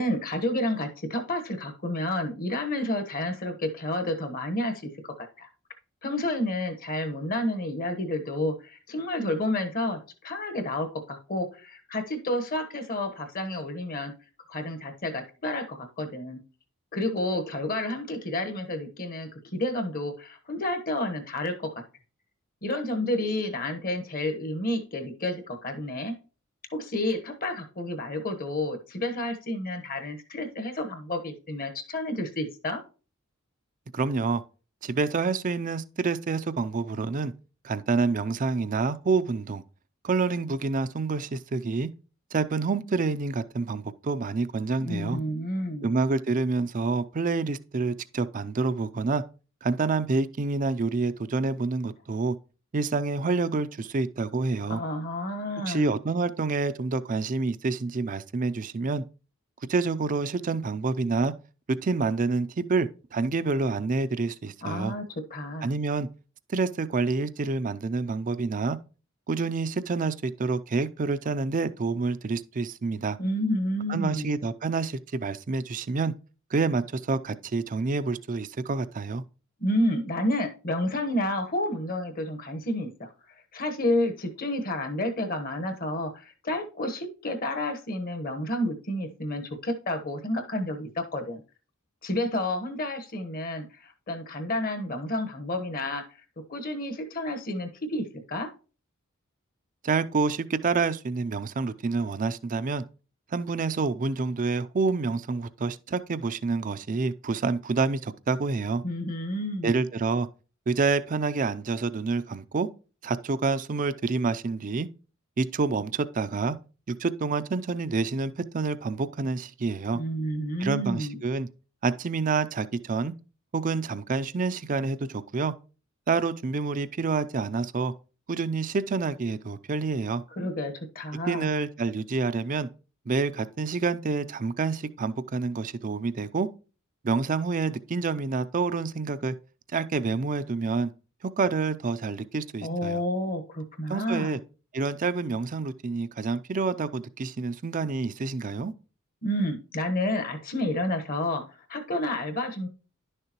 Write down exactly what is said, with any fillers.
가족이랑 같이 텃밭을 가꾸면 일하면서 자연스럽게 대화도 더 많이 할 수 있을 것 같아. 평소에는 잘 못 나누는 이야기들도 식물 돌보면서 편하게 나올 것 같고, 같이 또 수확해서 밥상에 올리면 그 과정 자체가 특별할 것 같거든. 그리고 결과를 함께 기다리면서 느끼는 그 기대감도 혼자 할 때와는 다를 것 같아. 이런 점들이 나한텐 제일 의미 있게 느껴질 것 같네. 혹시 텃밭 가꾸기 말고도 집에서 할 수 있는 다른 스트레스 해소 방법이 있으면 추천해 줄 수 있어? 네, 그럼요. 집에서 할 수 있는 스트레스 해소 방법으로는 간단한 명상이나 호흡 운동, 컬러링 북이나 손글씨 쓰기, 짧은 홈 트레이닝 같은 방법도 많이 권장돼요. 음, 음악을 들으면서 플레이리스트를 직접 만들어 보거나 간단한 베이킹이나 요리에 도전해 보는 것도 일상에 활력을 줄 수 있다고 해요. 혹시 아, 어떤 활동에 좀 더 관심이 있으신지 말씀해 주시면 구체적으로 실천 방법이나 루틴 만드는 팁을 단계별로 안내해 드릴 수 있어요. 아, 좋다. 아니면 스트레스 관리 일지를 만드는 방법이나 꾸준히 실천할 수 있도록 계획표를 짜는데 도움을 드릴 수도 있습니다. 어떤 음, 방식이 더 편하실지 말씀해 주시면 그에 맞춰서 같이 정리해 볼 수 있을 것 같아요. 음, 나는 명상이나 호흡 운동에도 좀 관심이 있어. 사실 집중이 잘 안 될 때가 많아서 짧고 쉽게 따라할 수 있는 명상 루틴이 있으면 좋겠다고 생각한 적이 있었거든. 집에서 혼자 할 수 있는 어떤 간단한 명상 방법이나 또 꾸준히 실천할 수 있는 팁이 있을까? 짧고 쉽게 따라할 수 있는 명상 루틴을 원하신다면 삼 분에서 오 분 정도의 호흡 명상부터 시작해 보시는 것이 부산 부담이 적다고 해요. 음 예를 들어 의자에 편하게 앉아서 눈을 감고 사 초간 숨을 들이마신 뒤 이 초 멈췄다가 육 초 동안 천천히 내쉬는 패턴을 반복하는 식이에요. 이런 음. 방식은 아침이나 자기 전 혹은 잠깐 쉬는 시간에 해도 좋고요. 따로 준비물이 필요하지 않아서 꾸준히 실천하기에도 편리해요. 그러게 좋다. 루틴을 잘 유지하려면 매일 같은 시간대에 잠깐씩 반복하는 것이 도움이 되고, 명상 후에 느낀 점이나 떠오른 생각을 짧게 메모해 두면 효과를 더 잘 느낄 수 있어요. 어 그렇구나. 평소에 이런 짧은 명상 루틴이 가장 필요하다고 느끼시는 순간이 있으신가요? 음 나는 아침에 일어나서 학교나 알바 중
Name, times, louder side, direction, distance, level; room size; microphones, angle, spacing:
voice 1, 0.0-5.5 6.0-14.1 14.5-16.4 16.9-21.7 22.6-26.1 26.7-32.8 44.8-45.9 54.7-55.9 64.6-65.0 65.3-65.7 73.2-74.3 79.6-83.1 83.5-91.4 92.0-96.0 96.5-98.5 108.8-109.8 119.9-121.2 130.4-131.5 142.6-144.4 149.2-151.4 151.7-152.7, left 1 dB, 45° left, 1.2 m, -30 dB
voice 2, 33.9-34.4 34.8-37.3 37.6-39.6 40.0-41.9 42.3-45.2 45.8-49.2 49.6-52.4 52.7-54.8 55.6-59.0 59.7-61.3 61.7-64.9 65.6-66.1 66.5-68.8 69.3-73.2 73.9-76.1 76.5-79.2 99.8-102.8 103.3-108.8 109.6-110.3 110.7-112.7 113.0-114.9 115.4-116.6 116.9-120.0 120.6-121.5 121.8-123.1 123.5-125.5 126.1-127.9 128.3-130.2 131.3-132.7 133.1-136.5 137.0-139.3 139.7-140.9 141.4-143.0 143.9-144.4 144.7-148.7, right 4 dB, 40° right, 0.4 m, -28 dB
11.0 x 6.5 x 3.0 m
head